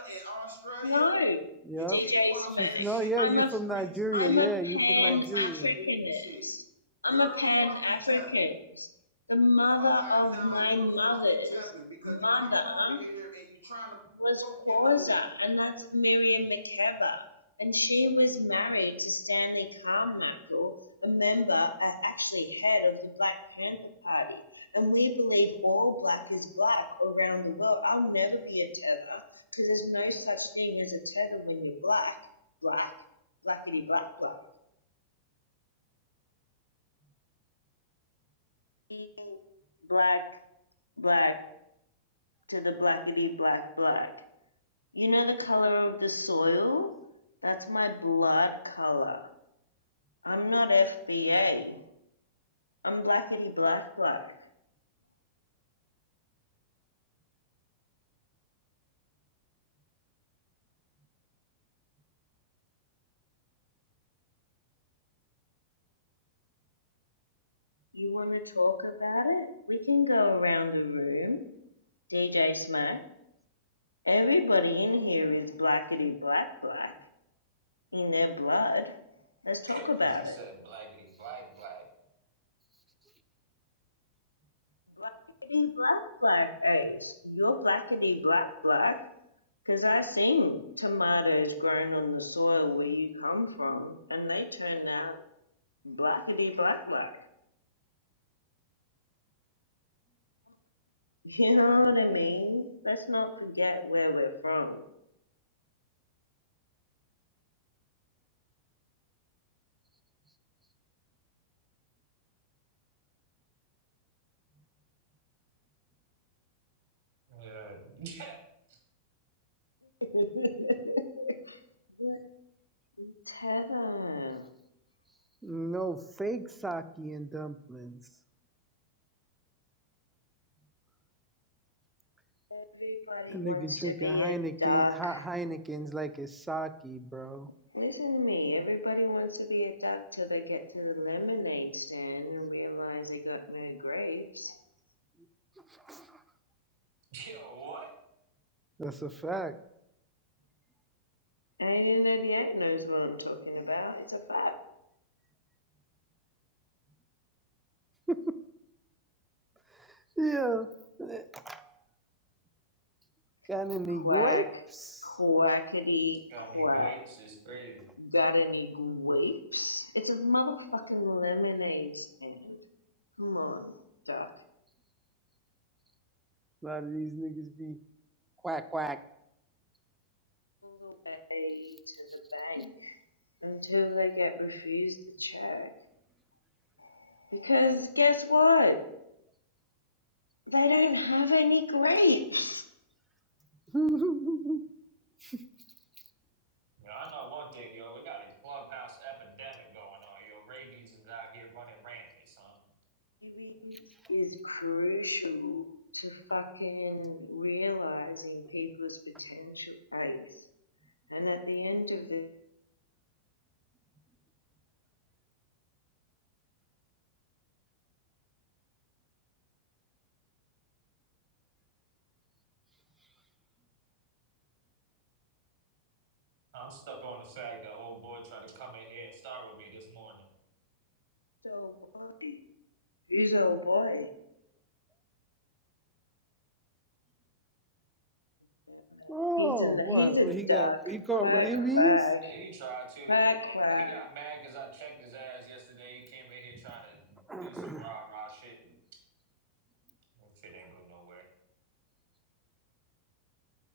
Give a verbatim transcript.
Yeah. She's no, yeah, you from Nigeria. Yeah, you from Nigeria. The mother of my mother's mother was Kwanzaa, and that's Miriam Makeba. And she was married to Stanley Carmichael, a member, uh, actually head of the Black Panther Party. And we believe all black is black around the world. I'll never be a tether, because there's no such thing as a tether when you're black. Black, blackity black black. Black, black, to the blackity black black. You know the color of the soil? That's my blood color. I'm not F B A. I'm blackity black black. You want to talk about it? We can go around the room. D J Smack. Everybody in here is blackity black black. In their blood. Let's talk about it. Blackity black black. Blackity black black, Ace. You're blackity black black. Because I seen tomatoes grown on the soil where you come from, and they turn out blackity black black. You know what I mean? Let's not forget where we're from. Yeah. Tether. No fake sake and dumplings. A nigga drinking Heineken, Heineken's like it's sake, bro. Listen to me. Everybody wants to be a duck till they get to the lemonade stand and realize they got no grapes. Yo, what? That's a fact. And you know the egg knows what I'm talking about. It's a fact. Yeah. Got any grapes? Quackity quack. Got any grapes? It's a motherfucking lemonade stand. Come on, duck. A lot of these niggas be quack quack. Pay to the bank until they get refused the check. Because guess what? They don't have any grapes. Yeah, I know one thing, yo. We got a clubhouse epidemic going on, yo. Rabies is out here running rampant, son. It is crucial to fucking realizing people's potential aids. And at the end of the I'm stuck on the fact that old boy tried to come in here and start with me this morning. So boy. Who's old boy? Oh, he's a, what? He's he got he caught rabies? Yeah, he tried to. Quack, quack. He got mad because I checked his ass yesterday. He came in here trying to do some rah rah shit. That shit ain't going nowhere.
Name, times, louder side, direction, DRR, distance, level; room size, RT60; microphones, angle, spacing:
voice 1, 0.0-1.2 1.8-4.5 4.9-6.5 7.0-8.4 9.5-14.0 14.4-15.1, equal, 90° right, 1 dB, 1.0 m, -42 dB
voice 2, 0.8-1.4 1.9-2.8 3.2-3.5 4.1-6.6 7.0-8.9 9.3-11.6 12.0-13.0 14.2-17.3 17.6-20.7 21.0-23.8 24.0-29.2 29.5-32.2 32.6-32.9 33.4-34.4 38.9-39.4 39.9-40.3 41.0-41.4 42.5-44.1 44.9-46.9 47.4-49.2 50.2-51.8 52.8-54.3 67.9-71.4 72.1-73.0 74.0-76.9 77.9-79.0 79.4-80.4 85.0-85.1 85.4-89.0 89.7-95.2 95.8-97.1 101.2-104.8 120.1-121.6 122.0-122.2 123.0-124.5 132.5-135.2 137.7-144.6 151.6-154.5 163.9-164.4 165.0-167.0 168.0-172.6 173.2-173.7 174.1-174.3 180.6-183.0 183.4-185.7 187.3-188.8 190.5-192.6 203.2-203.8 204.1-210.3 211.1-212.4 231.4-232.4 233.1-234.1 238.7-240.8 241.2-242.2 243.1-244.0, left 2 dB, 80° left, 11 dB, 0.4 m, -28 dB
voice 3, 1.6-2.0 2.6-5.8 125.4-128.0 133.3-137.5 145.7-146.2 148.8-149.5 158.1-158.3 159.8-159.9 160.2-160.7 161.0-161.7 163.5-164.5 164.7-165.2 176.6-177.8 178.4-179.0 193.7-194.6 195.2-195.4 239.1-242.0 247.3-248.0, right 2 dB, 10° right, 10 dB, 0.4 m, -33 dB
voice 4, 79.7-81.9 117.3-118.4 118.7-118.8 147.1-147.9 166.3-167.9 196.8-202.6 226.5-230.2 242.2-243.3 243.7-248.7 250.2-251.2, right 4 dB, 55° right, 4 dB, 1.4 m, -45 dB
6.9 x 4.3 x 4.0 m, 0.78 s
figure-of-eight pair, 90°, 0 cm